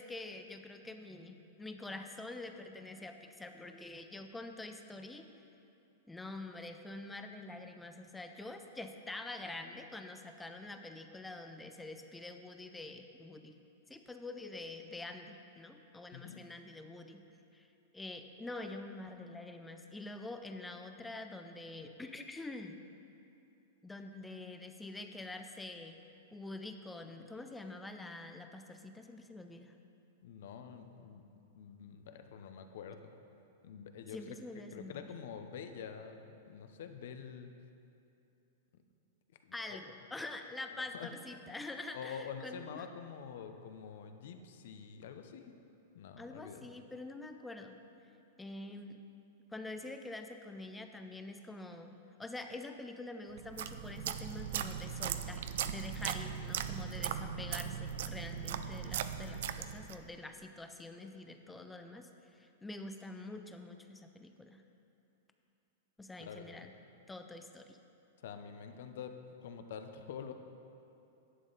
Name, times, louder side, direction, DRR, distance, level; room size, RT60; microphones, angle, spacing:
voice 1, 0.0-5.3 6.1-13.6 13.9-17.2 17.5-17.7 17.9-22.9 23.8-26.0 26.3-29.7 34.1-35.1 39.5-42.8 46.2-47.8 48.4-49.0 49.5-64.6 66.0-66.7 67.1-67.8, left 2 dB, 5° left, 6 dB, 0.5 m, -46 dB
voice 2, 30.2-31.2 31.5-33.0 33.6-34.4 34.7-37.5 39.4-39.8 40.7-41.1 41.9-45.6 45.9-46.7 66.2-66.7 68.2-70.3, left 7 dB, 65° left, 7 dB, 0.7 m, -47 dB
sound 1, 53.4-60.1, right 8 dB, 65° right, 0.4 m, -38 dB
11.0 x 8.0 x 4.0 m, 2.7 s
supercardioid pair, 155°, 0 cm